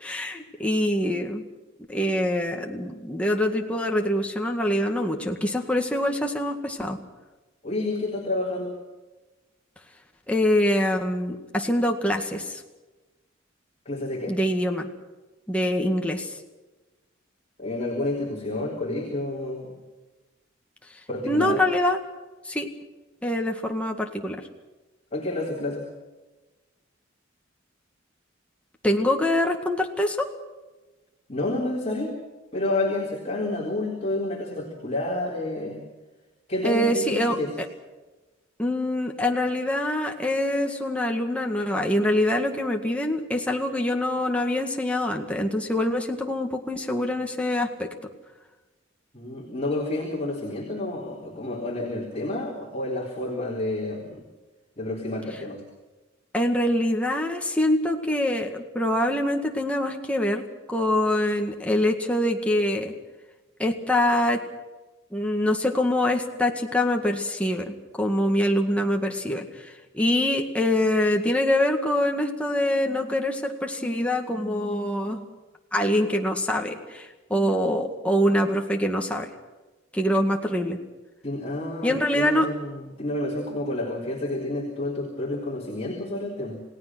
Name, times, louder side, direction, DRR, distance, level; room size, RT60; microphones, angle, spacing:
voice 1, 0.0-1.4 1.9-7.0 10.3-12.6 14.3-14.9 15.5-16.3 21.3-22.0 22.5-22.7 23.2-24.4 28.8-30.3 36.6-37.7 38.6-47.9 56.3-62.9 63.6-64.4 65.1-75.3 75.7-79.3 79.9-80.8 81.8-82.5, left 1 dB, 5° left, 2 dB, 1.9 m, -24 dB
voice 2, 7.6-8.7 13.9-14.4 17.6-19.8 21.1-21.6 25.1-25.9 31.3-32.2 32.5-35.8 36.5-37.5 49.1-54.2 54.8-55.6 81.2-86.6, left 2 dB, 35° left, -2 dB, 3.8 m, -29 dB
29.5 x 18.0 x 6.2 m, 1.2 s
head